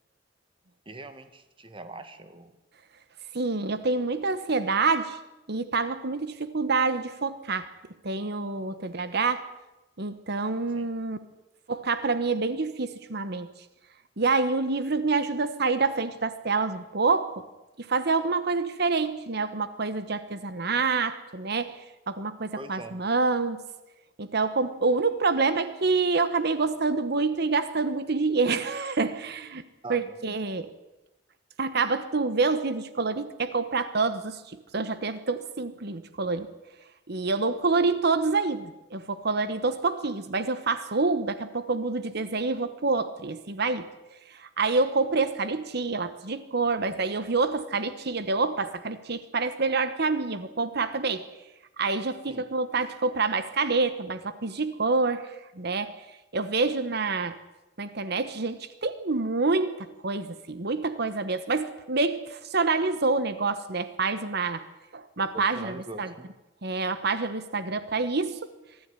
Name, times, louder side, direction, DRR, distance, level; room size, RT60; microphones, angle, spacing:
voice 1, 0.9-2.5 10.7-10.9 22.6-23.0 29.8-30.4 52.3-52.5 65.3-66.3, right 2 dB, 30° right, 10 dB, 1.9 m, -42 dB
voice 2, 3.3-5.2 5.5-7.7 8.0-9.5 10.0-11.2 11.7-13.5 14.2-17.4 17.8-21.8 22.1-23.6 24.2-29.6 29.9-30.7 31.6-36.5 37.1-43.9 44.3-51.3 51.8-55.9 56.3-57.4 57.8-64.6 64.9-66.1 66.6-68.5, right 3 dB, 60° right, 12 dB, 1.2 m, -27 dB
24.0 x 13.5 x 9.8 m, 1.0 s
head